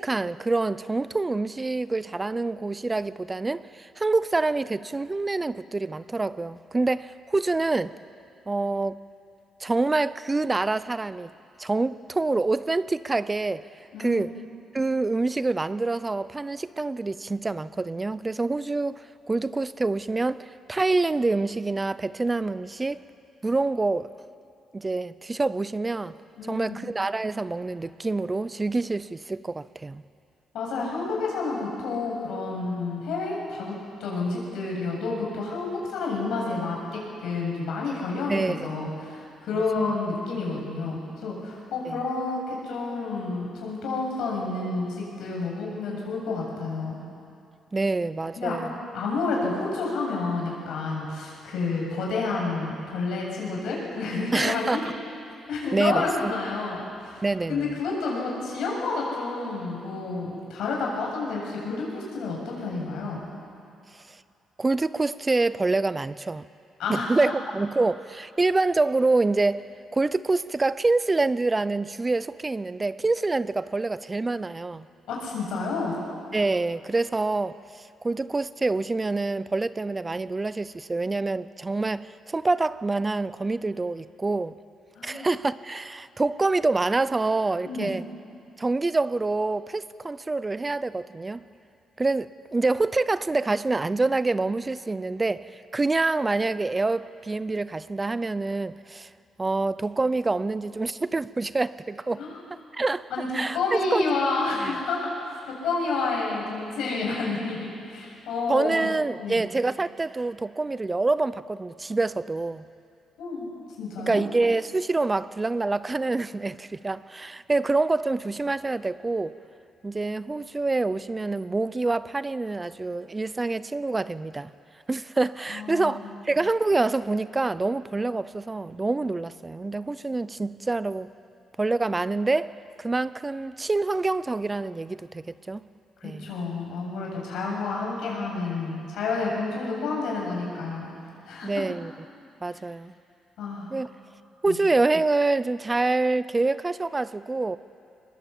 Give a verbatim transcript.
익숙한 그런 정통 음식을 잘하는 곳이라기보다는 한국 사람이 대충 흉내낸 곳들이 많더라고요. 근데 호주는 어 정말 그 나라 사람이 정통으로 오센틱하게 그, 그 음식을 만들어서 파는 식당들이 진짜 많거든요. 그래서 호주 골드코스트에 오시면 타일랜드 음식이나 베트남 음식 그런 거 이제 드셔보시면 정말 그 나라에서 먹는 느낌으로 즐기실 수 있을 것 같아요. 맞아요. 한국에서는 보통 그런 해외 다국적 음식들이어도 보통 한국 사람 입맛에 맞게끔 좀 많이 변형이 네, 돼서 맞아요. 그런 느낌이거든요. 그래서 어 네. 그렇게 좀 정통성 있는 음식들 먹어보면 좋을 것 같아요. 네, 근데 아- 맞아요. 아무래도 호주 하면 약간 그 거대한 벌레 친구들? 고라니? 네, 맞습니다. 떠오르잖아요. 근데 네네네. 그것도 뭐 지역마다 좀 뭐 다르다고 하던데 혹시 골드코스트는 어떤 편인가요? 골드코스트에 벌레가 많죠. 벌레가 아, 많고, 일반적으로 이제 골드코스트가 퀸슬랜드라는 주에 속해 있는데, 퀸슬랜드가 벌레가 제일 많아요. 아 진짜요? 네, 그래서 골드코스트에 오시면은 벌레 때문에 많이 놀라실 수 있어요. 왜냐하면 정말 손바닥만한 거미들도 있고, 독거미도 많아서 네. 이렇게 정기적으로 패스트 컨트롤을 해야 되거든요. 그래서 이제 호텔 같은 데 가시면 안전하게 머무실 수 있는데 그냥 만약에 에어비앤비를 가신다 하면은 어, 독거미가 없는지 좀 살펴보셔야 되고 아니 패스트 컨트롤 독거미와 독거미와의 동침이라니. 어, 저는 예 네. 제가 살 때도 독거미를 여러 번 봤거든요. 집에서도. 어, 그러니까 진짜요? 이게 수시로 막 들락날락하는 애들이라 네, 그런 것 좀 조심하셔야 되고 이제 호주에 오시면은 모기와 파리는 아주 일상의 친구가 됩니다. 그래서 아, 제가 한국에 와서 보니까 너무 벌레가 없어서 너무 놀랐어요. 근데 호주는 진짜로 벌레가 많은데 그만큼 친환경적이라는 얘기도 되겠죠. 네. 그쵸. 아무래도 자연과 함께하는 자연의 곤충도 포함되는 거니까요. 네, 맞아요. 아, 그 호주 네. 여행을 좀 잘 계획하셔가지고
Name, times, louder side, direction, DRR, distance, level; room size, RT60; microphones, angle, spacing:
voice 1, 0.0-7.9 8.5-9.0 9.6-11.3 11.6-13.6 14.0-14.3 14.7-23.0 23.4-24.1 24.7-26.1 26.4-30.0 38.3-38.9 39.5-39.6 41.8-42.0 47.7-48.7 54.3-54.9 55.7-56.3 57.2-57.8 64.1-64.2 64.6-66.5 66.9-69.7 69.9-74.9 76.3-84.6 85.0-88.0 88.6-91.4 92.0-99.1 99.4-102.2 102.7-103.1 103.3-104.0 104.6-104.7 108.5-112.6 114.1-119.4 119.8-124.5 124.9-126.0 126.2-131.1 131.6-135.6 136.0-136.3 141.4-141.9 142.4-142.9 143.7-143.9 144.4-147.6, right 3 dB, 20° right, 16 dB, 0.6 m, -26 dB
voice 2, 13.9-14.3 26.4-26.8 30.5-33.7 34.0-47.0 48.4-48.6 48.9-54.8 55.5-63.2 66.8-67.3 75.1-76.0 85.0-85.3 87.6-87.9 102.1-102.4 103.1-103.3 103.5-108.9 109.2-109.4 113.2-113.5 113.8-114.2 125.5-126.1 136.0-140.9 141.2-141.5 143.4-143.7 144.5-144.6, left 3 dB, 80° left, -2 dB, 7.7 m, -30 dB
22.5 x 21.0 x 8.6 m, 2.6 s
cardioid pair, 90°, 0 cm